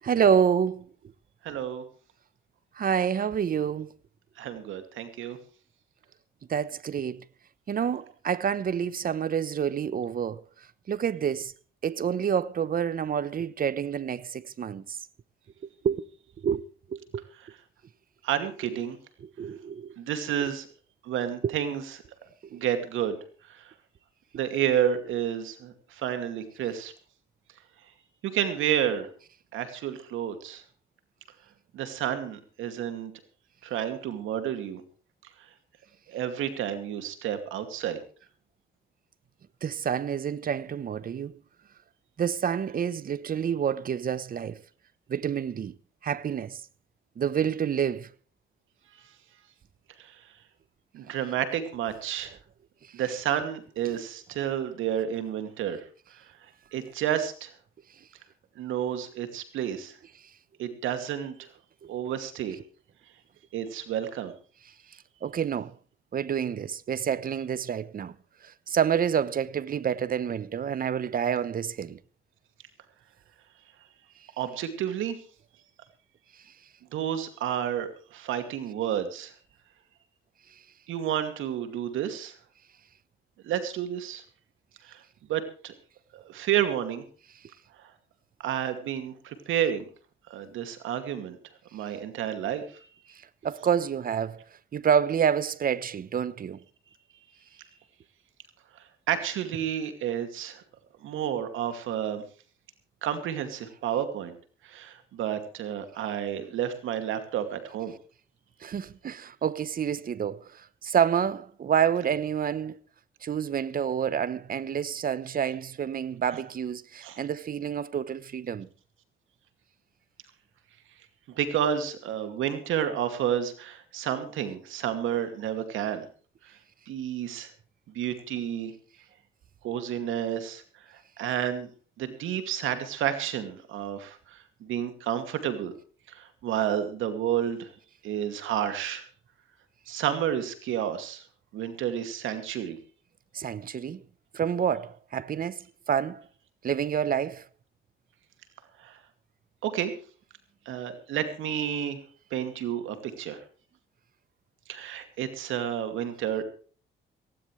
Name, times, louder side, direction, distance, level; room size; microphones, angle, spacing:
voice 1, 0.0-0.9 2.7-3.9 6.5-7.2 7.7-10.4 10.9-11.5 11.8-15.0 15.6-16.1 16.4-16.6 16.9-17.2 19.4-20.0 20.4-20.5 21.4-21.5 22.5-22.6 39.6-41.4 42.2-44.6 45.1-45.7 46.0-46.6 47.2-48.1 53.9-54.0 61.8-62.0 65.2-65.7 66.1-68.2 68.4-72.0 93.4-94.4 94.7-96.6 108.6-112.8 113.2-118.7 143.3-144.0 144.3-146.2 146.6-147.4, right 8 dB, 45° right, 0.9 m, -28 dB
voice 2, 1.4-1.8 4.4-5.4 18.2-19.0 20.0-20.7 21.0-21.8 22.5-23.2 23.5-23.7 24.3-26.9 28.2-29.1 29.5-30.6 31.7-33.1 33.6-34.8 36.1-38.0 50.0-50.2 50.9-52.4 52.9-55.8 56.7-57.5 58.6-59.9 60.6-61.5 61.9-62.6 63.5-64.3 74.4-75.2 76.9-79.3 80.9-82.3 83.4-84.2 84.8-85.0 85.3-85.7 86.1-87.0 88.4-89.8 90.3-91.4 91.7-92.8 99.1-100.6 101.0-102.2 103.0-104.4 104.6-107.9 117.0-117.2 121.3-126.1 126.5-126.6 126.9-127.5 127.9-128.7 129.6-130.6 130.9-131.7 132.0-135.7 136.1-137.7 138.0-139.1 139.9-141.2 141.5-142.8 148.8-149.0 149.6-149.9 150.7-152.0 152.3-153.4 154.7-156.4, right 10 dB, 85° right, 2.4 m, -30 dB
18.5 x 17.0 x 3.3 m
cardioid pair, 90°, 20 cm